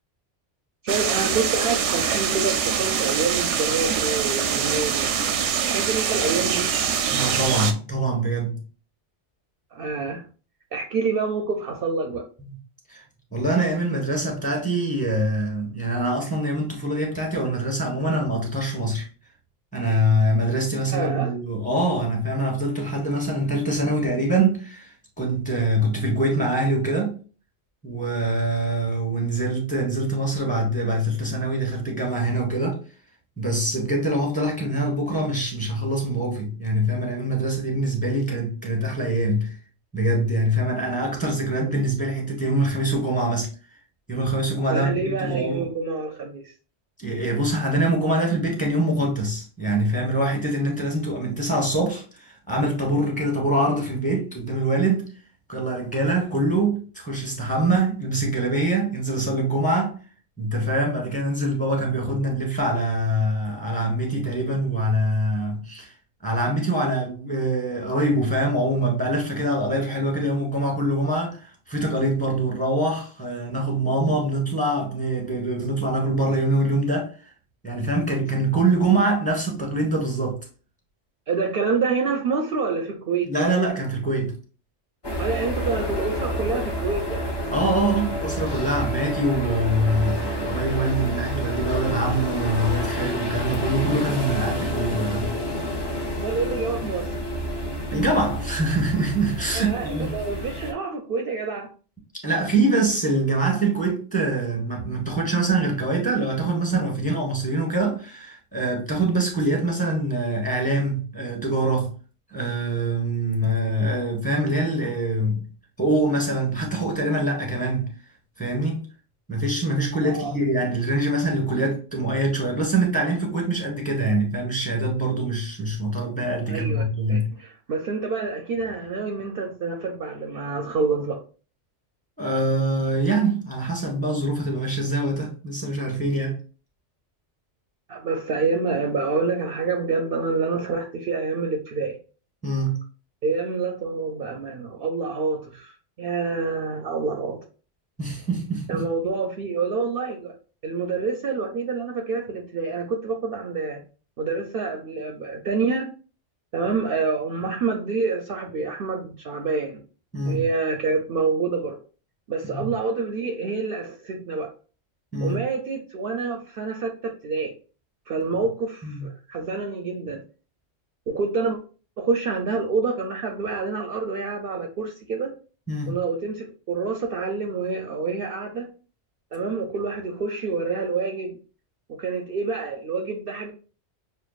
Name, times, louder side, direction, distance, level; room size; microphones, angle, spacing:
voice 1, 0.8-5.2 5.7-6.7 9.7-10.3 10.7-12.3 20.9-21.3 44.7-46.5 81.3-83.3 85.2-87.3 96.2-97.1 99.5-101.7 120.0-120.4 126.5-126.8 127.1-131.2 137.9-142.0 143.2-147.4 148.7-150.3 150.6-153.8 154.2-155.9 156.5-159.8 160.2-161.8 162.3-164.5 165.2-167.5 168.1-170.2 171.1-171.6 172.0-175.3 175.9-178.7 179.3-181.4 181.9-183.5, right 4 dB, 60° right, 0.7 m, -27 dB
sound 1, 0.9-7.7, right 8 dB, 90° right, 0.9 m, -24 dB
voice 2, 7.1-8.6 12.4-12.5 12.9-13.0 13.3-19.1 19.7-24.9 25.2-27.2 27.8-32.8 33.4-39.6 39.9-43.5 44.1-45.7 47.0-52.0 52.5-55.1 55.5-60.0 60.4-65.9 66.2-77.1 77.6-80.4 83.3-84.3 87.5-95.3 97.9-100.1 102.2-111.9 112.3-115.5 115.8-117.9 118.4-118.8 119.3-127.3 132.2-136.4 142.4-142.8 148.0-148.8 160.1-160.4 162.5-162.7 165.1-165.4 168.8-169.1 175.7-175.9, right 1 dB, 5° left, 1.1 m, -24 dB
sound 2, 85.0-100.7, equal, 25° left, 0.6 m, -29 dB
6.5 x 2.2 x 2.4 m
omnidirectional pair, 1.2 m